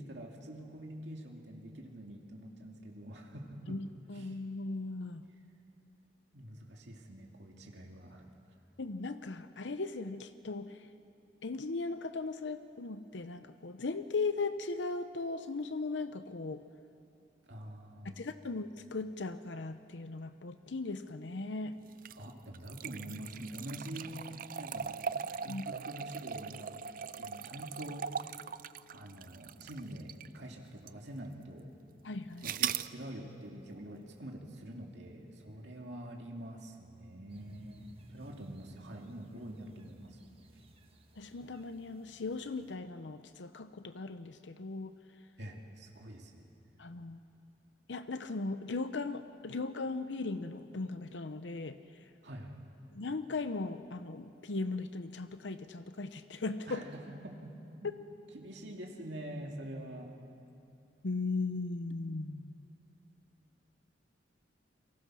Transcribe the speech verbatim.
たら普通のコミュニケーションみたいにできるのにと思っちゃうんですけど難しいですね、こういう違いは。でもなんかあれですよね、きっとエンジニアの方のそういうのってなんかこう前提が違うとそもそもなんかこうあ間違ったもの作っちゃうからっていうのが大きいんですかね。あ、でもだと思います。同じなんか感覚の種類がちゃんとあのチームで解釈とか合わせないとはいはい違うよっていう時も言われ突っ込まれたりするので、それはありますね。それはあると思いますよ。はい、もう大いにあると思います。私もたまにあの使用書みたいなのを実は書くことがあるんですけど、え、すごいですね。あのいやなんかその行間行間フィーリングの文化の人なので、はい、何回もあの ピーエム の人にちゃんと書いてちゃんと書いてって言われて厳しいですね、それは。うーん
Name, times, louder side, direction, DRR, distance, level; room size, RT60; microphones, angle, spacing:
voice 1, 0.0-3.8 4.1-4.4 6.3-8.3 17.5-18.2 22.2-25.0 25.4-26.8 27.2-28.3 28.9-31.7 32.4-40.2 45.4-46.5 52.2-52.6 56.7-58.0 58.3-60.1, right 1 dB, 65° right, 0 dB, 2.6 m, -46 dB
voice 2, 3.7-5.2 8.8-10.8 11.4-16.6 18.2-21.8 25.5-25.6 32.0-32.5 41.2-44.9 46.8-47.2 47.9-51.8 52.9-56.8 61.0-62.6, left 3 dB, 75° left, 10 dB, 0.8 m, -38 dB
sound 1, 21.9-30.4 30.9-31.0 32.4-32.9, right 7 dB, 50° right, 0.5 m, -39 dB
sound 2, 37.3-42.8, right 1 dB, 30° right, 1.7 m, -59 dB
29.5 x 23.5 x 6.3 m, 2.7 s
head